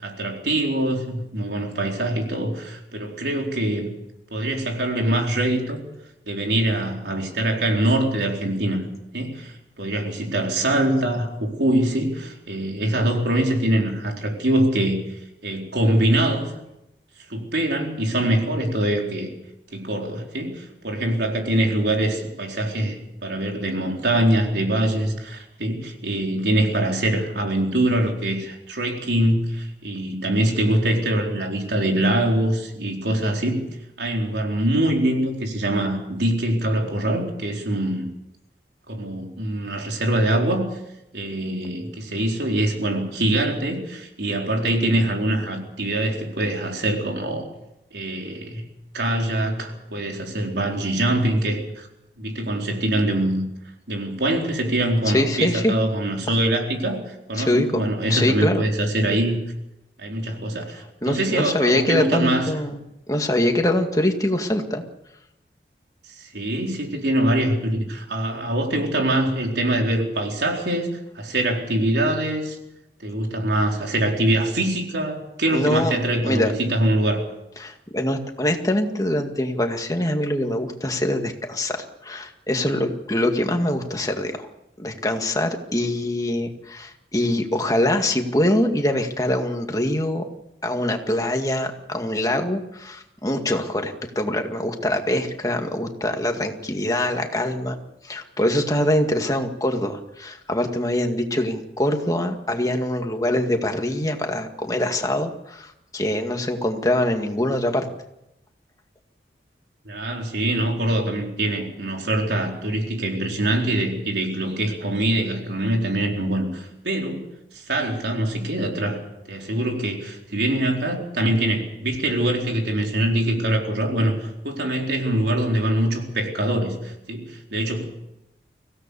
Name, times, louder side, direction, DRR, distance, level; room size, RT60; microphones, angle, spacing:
voice 1, 0.0-3.9 4.3-5.8 6.3-8.8 9.1-15.0 15.4-16.5 17.3-19.3 19.7-33.6 34.0-38.1 38.9-40.7 41.1-47.5 47.9-48.7 48.9-51.9 52.2-53.4 53.9-57.0 57.3-59.4 60.0-62.5 66.2-72.6 73.0-77.2 109.8-117.2 117.5-127.9, right 1 dB, 75° right, 1 dB, 4.3 m, -23 dB
voice 2, 55.1-55.7 57.4-57.8 58.1-58.6 61.0-62.8 63.1-64.8 75.5-76.0 76.2-76.5 77.6-84.5 84.8-90.2 90.6-97.8 98.0-107.9, left 1 dB, 20° left, 4 dB, 2.1 m, -23 dB
24.5 x 17.0 x 7.1 m, 0.88 s
head